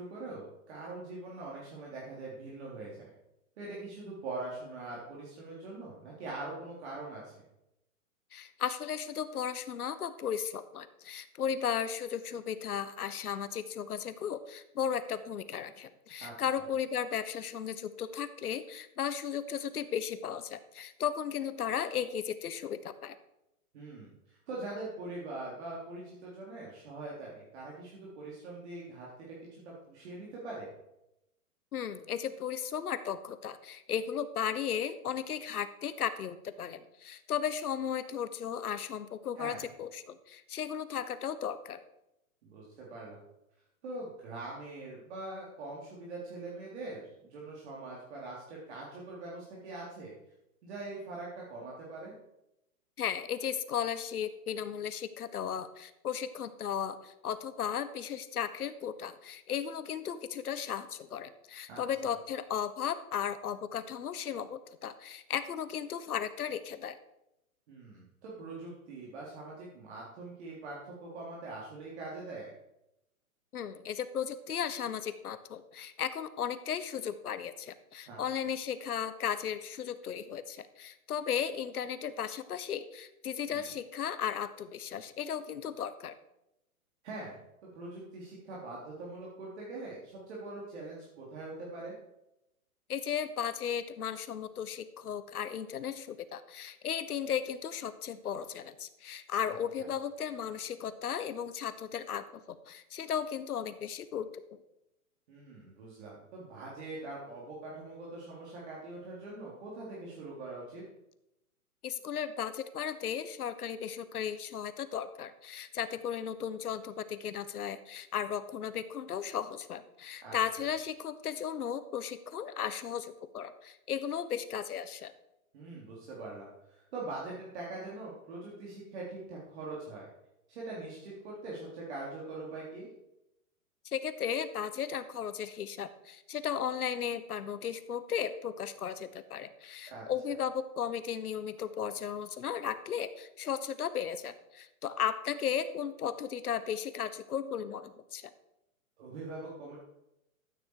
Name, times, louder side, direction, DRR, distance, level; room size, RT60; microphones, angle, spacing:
voice 1, 0.0-3.1 3.6-7.4 16.2-16.4 23.7-30.7 39.4-39.6 42.4-43.2 43.8-50.1 50.6-52.1 61.7-61.8 67.7-72.5 78.1-78.2 83.5-83.6 87.0-87.4 87.7-91.9 105.3-110.8 120.2-120.4 125.5-130.1 130.5-132.9 139.9-140.1 149.0-149.8, right 2 dB, 50° right, -5 dB, 3.7 m, -43 dB
voice 2, 8.3-23.1 31.7-41.8 53.0-67.0 73.5-86.1 92.9-104.6 111.8-125.1 133.8-148.3, left 8 dB, 85° left, 12 dB, 1.2 m, -35 dB
13.0 x 9.0 x 4.8 m, 0.86 s
hypercardioid pair, 160°, 44 cm